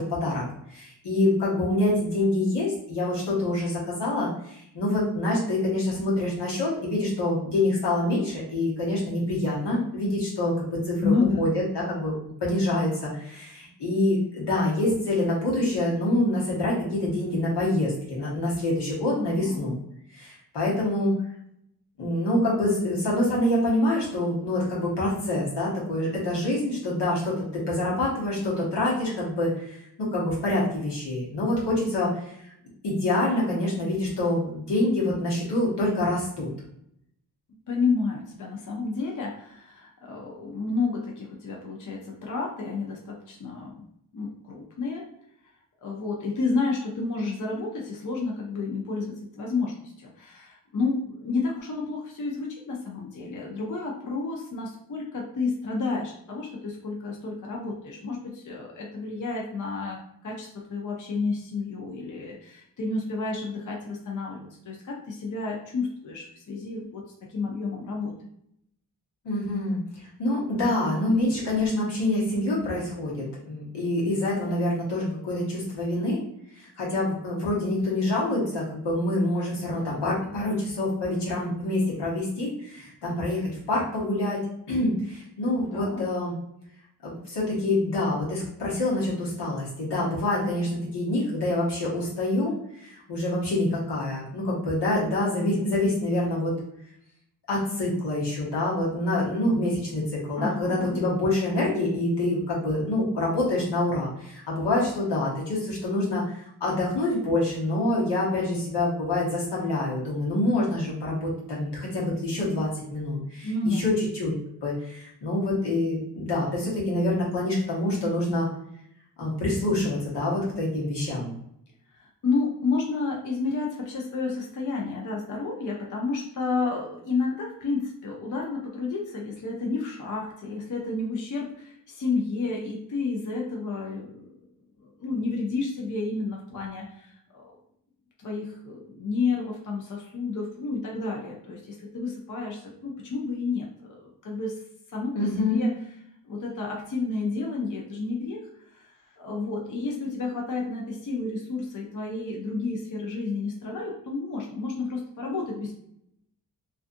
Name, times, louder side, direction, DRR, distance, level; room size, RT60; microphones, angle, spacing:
voice 1, 0.0-12.1 12.4-19.7 20.1-21.1 22.0-32.4 32.8-36.5 69.2-76.2 76.6-84.4 84.7-86.3 87.0-96.5 97.5-114.3 114.6-118.5 119.2-121.3 145.1-145.7, left 1 dB, 85° left, -5 dB, 1.1 m, -26 dB
voice 2, 11.0-11.5 19.2-19.7 37.7-43.8 44.1-45.1 45.8-60.0 60.2-67.0 67.3-68.1 85.7-86.0 100.3-101.0 113.4-113.9 121.9-134.3 134.8-137.5 138.2-144.6 144.9-145.7 146.3-148.4 148.7-155.7, left 4 dB, 50° left, -1 dB, 0.6 m, -30 dB
2.5 x 2.4 x 2.5 m, 0.73 s
cardioid pair, 65°, 40 cm